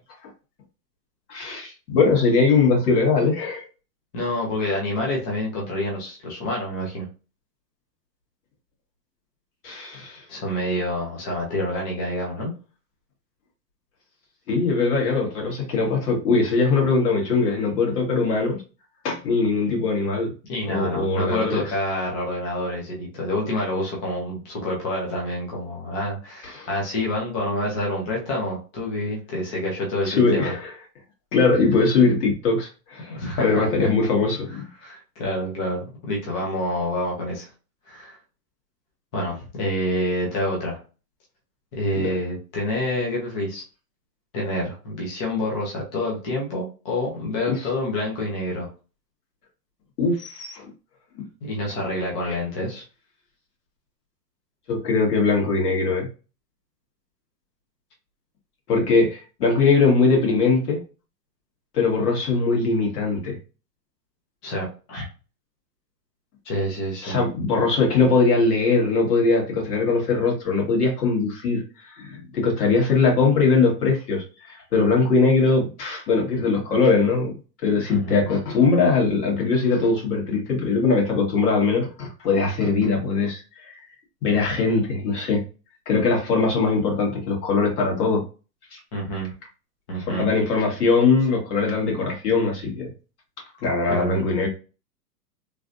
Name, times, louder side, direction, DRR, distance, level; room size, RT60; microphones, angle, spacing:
voice 1, 1.3-3.7 9.6-10.2 14.5-18.6 19.0-20.3 20.7-21.6 26.5-26.7 30.0-30.7 31.3-34.7 41.9-42.1 47.5-47.6 50.0-50.7 52.2-52.4 54.7-56.1 58.7-60.8 61.7-63.4 67.0-77.3 77.6-83.8 84.2-85.4 85.8-88.2 88.7-88.8 89.9-92.9 93.6-94.5, left 4 dB, 65° left, 0 dB, 1.7 m, -21 dB
voice 2, 4.1-7.1 10.3-12.5 20.5-30.5 33.1-33.9 34.8-37.5 37.9-38.2 39.1-40.8 41.7-43.6 44.3-48.7 51.4-52.8 64.4-65.1 66.4-67.2 77.9-78.2 88.9-89.3 89.9-90.3 93.9-94.2, left 1 dB, 20° left, -3 dB, 0.4 m, -27 dB
3.2 x 2.5 x 2.5 m, 0.33 s
hypercardioid pair, 145°, 50 cm